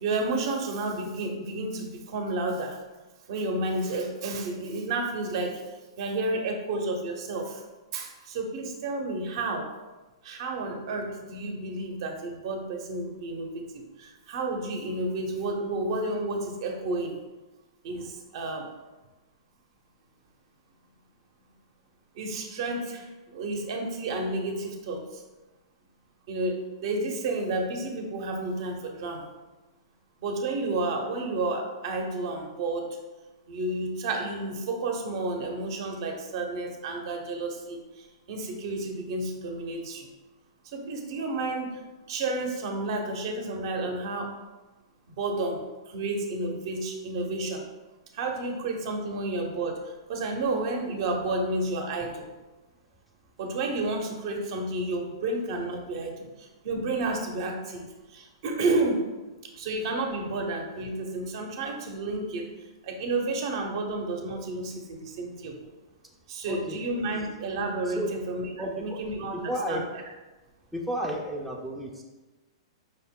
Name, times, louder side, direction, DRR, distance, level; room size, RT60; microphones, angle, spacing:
voice 1, 0.0-2.8 3.3-7.6 7.9-9.7 10.2-17.2 17.8-18.7 22.1-25.2 26.3-29.3 30.2-33.0 33.5-40.1 40.6-41.8 42.1-44.3 45.1-47.6 48.1-52.3 53.4-59.1 59.5-65.6 66.3-68.5 68.8-69.8, right 2 dB, 55° right, 2 dB, 0.7 m, -31 dB
voice 2, 66.5-66.8 67.9-68.1 68.6-68.8 69.3-69.8 70.7-72.0, right 1 dB, ahead, -2 dB, 0.4 m, -32 dB
5.3 x 2.1 x 3.6 m, 1.2 s
hypercardioid pair, 120°, 3 cm